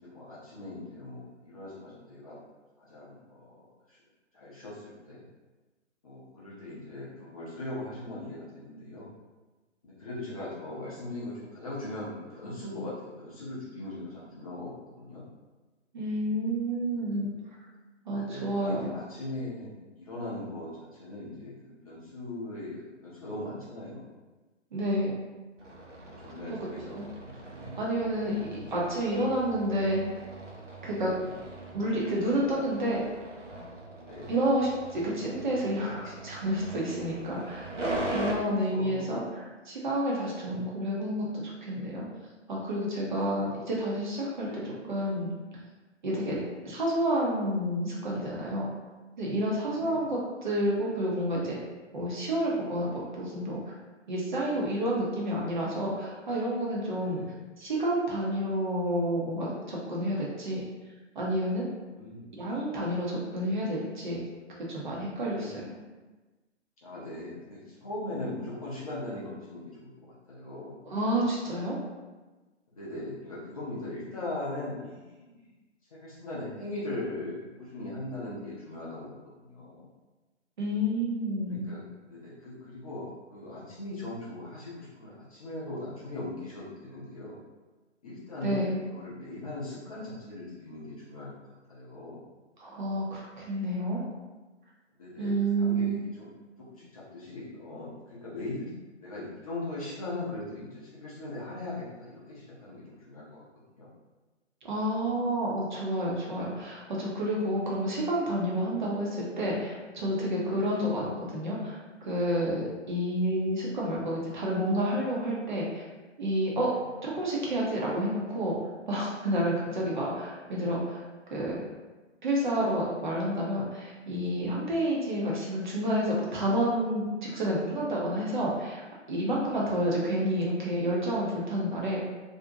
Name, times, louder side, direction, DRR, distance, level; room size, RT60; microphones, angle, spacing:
voice 1, 0.0-2.4 2.8-4.0 4.3-5.3 6.0-9.1 9.8-15.2 17.0-17.2 18.1-24.1 26.0-27.8 28.1-28.9 31.2-31.4 34.0-34.3 38.7-39.1 43.1-43.5 44.4-44.7 49.7-50.1 57.0-57.4 62.0-62.3 65.2-65.6 66.8-70.7 71.5-71.6 72.7-75.4 75.9-79.9 81.5-87.4 88.0-91.3 91.7-92.2 95.0-96.3 96.7-98.7 99.0-103.4 103.8-103.9 110.5-110.8 116.7-116.9 119.6-119.8, left 2 dB, 30° left, -8 dB, 0.5 m, -40 dB
voice 2, 15.9-17.3 18.1-18.9 24.7-25.2 26.9-27.0 27.8-30.0 30.8-31.1 31.7-33.0 34.3-37.6 38.1-42.0 42.5-45.3 46.0-46.4 46.7-48.7 49.2-51.6 51.9-53.7 54.1-57.2 57.6-60.6 61.1-61.7 62.4-64.2 64.7-65.5 70.9-71.8 80.6-81.7 88.4-88.8 92.6-94.0 95.2-96.0 104.6-115.8 116.2-116.7 117.0-118.6 118.9-121.0 121.3-121.6 122.2-128.8 129.1-132.0, right 1 dB, 40° right, -4 dB, 0.6 m, -29 dB
sound 1, 25.6-38.3, right 2 dB, 85° right, 0.7 m, -40 dB
2.5 x 2.1 x 2.6 m, 1.2 s
figure-of-eight pair, 135°, 37 cm